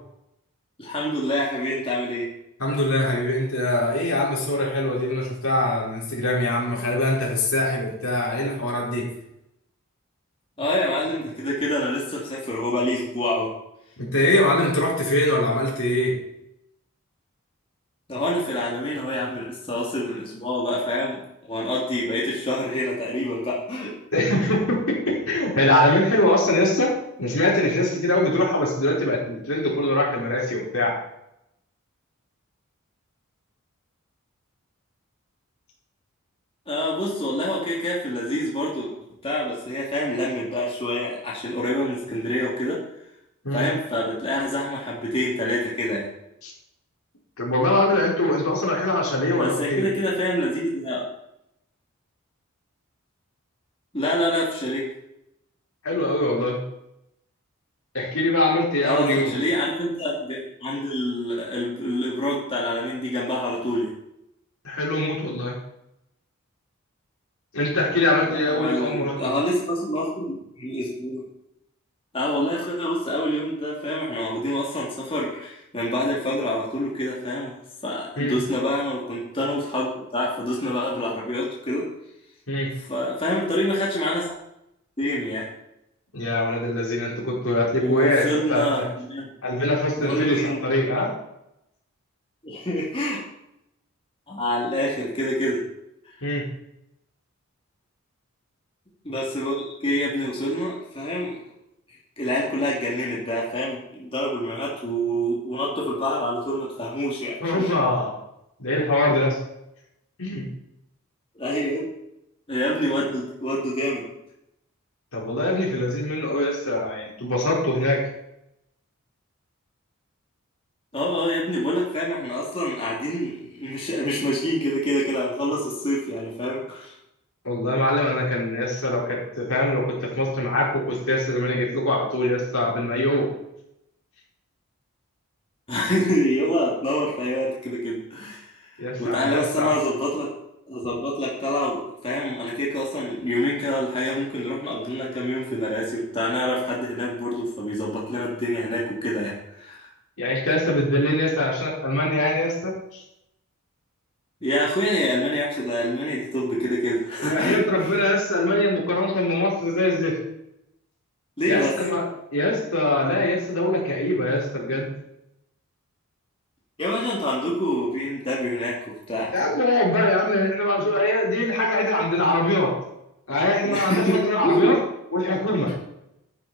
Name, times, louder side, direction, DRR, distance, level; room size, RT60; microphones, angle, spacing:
voice 1, 0.8-2.3 10.6-13.5 18.1-21.2 21.5-23.9 36.7-38.9 39.2-42.8 43.5-46.1 49.3-51.0 53.9-54.9 58.8-63.9 68.2-71.2 72.1-77.6 77.8-81.9 82.9-84.3 85.0-85.5 87.8-89.3 90.0-90.6 92.4-93.2 94.3-95.6 99.0-101.4 102.2-107.8 111.3-111.9 112.5-114.0 120.9-126.9 135.7-138.4 138.7-140.3 140.7-149.9 154.4-157.9 161.4-161.7 166.8-169.3 173.3-174.8 175.6-175.7, left 1 dB, 25° left, -5 dB, 3.0 m, -26 dB
voice 2, 2.6-9.1 14.0-16.2 24.1-31.0 43.4-43.6 46.4-46.5 47.4-49.9 55.8-56.6 57.9-59.4 64.6-65.6 67.5-69.3 78.2-78.4 82.5-82.7 86.1-88.9 89.4-91.1 96.2-96.4 107.4-108.1 108.6-109.4 110.2-110.4 115.1-118.1 127.4-133.3 138.8-139.7 150.2-153.0 157.2-160.2 161.5-164.9 169.3-172.7 173.3-174.8 175.1-175.7, left 1 dB, 80° left, -3 dB, 4.9 m, -23 dB
13.0 x 10.0 x 4.4 m, 0.80 s
head